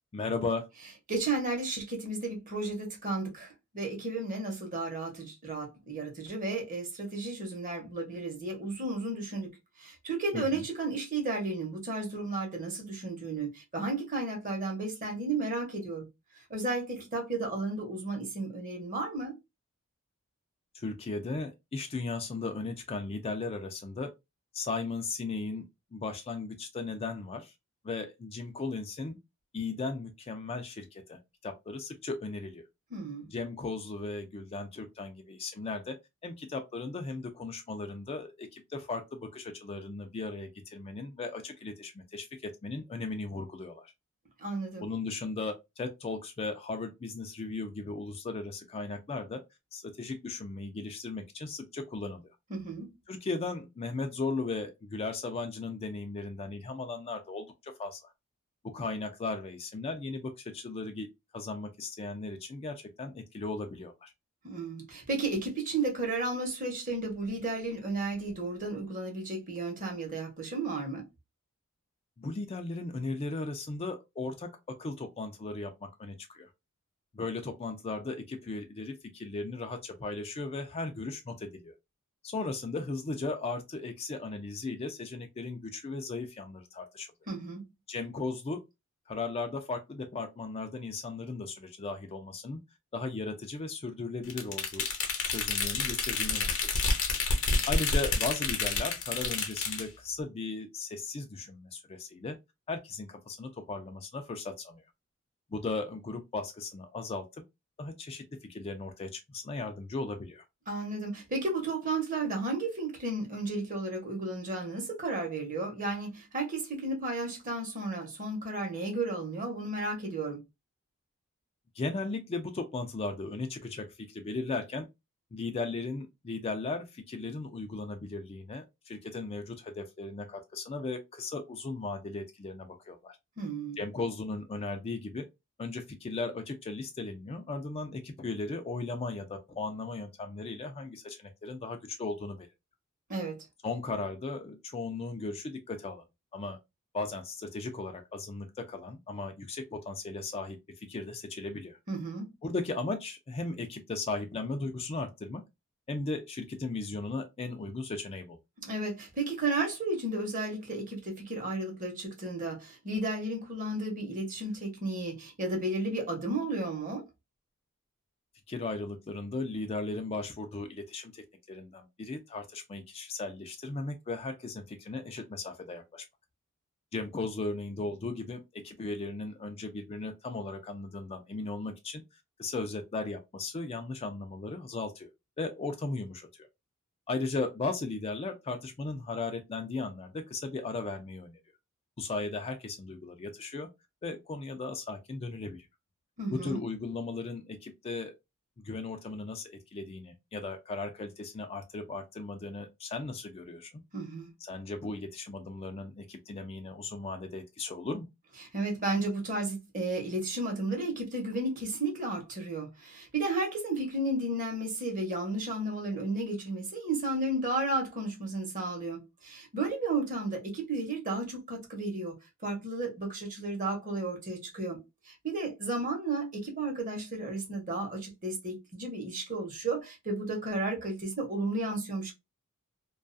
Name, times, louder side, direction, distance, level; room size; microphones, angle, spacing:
voice 1, 0.1-0.7 10.3-10.6 20.7-24.1 24.5-25.7 25.9-27.5 27.8-29.2 29.5-32.6 33.3-43.9 44.8-49.4 49.7-52.3 53.1-58.1 58.6-64.1 72.2-76.5 77.1-81.7 82.2-87.1 87.9-88.6 89.1-92.6 92.9-94.9 95.3-96.7 97.7-102.4 102.7-104.8 105.5-107.3 107.8-110.4 121.8-124.9 125.3-133.2 133.8-135.3 135.6-142.5 143.6-146.0 146.3-146.6 146.9-151.8 152.4-155.4 155.9-158.4 168.5-176.0 176.9-182.0 182.4-185.1 185.4-186.5 187.1-191.4 192.0-193.7 194.0-195.7 196.3-198.1 198.6-203.8 204.4-208.1, left 3 dB, 30° left, 0.3 m, -37 dB
voice 2, 1.1-16.1 16.5-19.3 32.9-33.3 44.4-44.9 52.5-52.9 64.4-71.0 87.3-87.6 110.7-120.4 133.4-133.8 143.1-143.4 151.9-152.3 158.6-167.1 196.2-196.6 203.9-204.3 208.5-222.1 222.4-224.8 225.1-232.1, right 2 dB, 40° right, 0.9 m, -33 dB
sound 1, 94.3-99.8, left 4 dB, 65° left, 0.8 m, -29 dB
2.3 x 2.3 x 2.5 m
head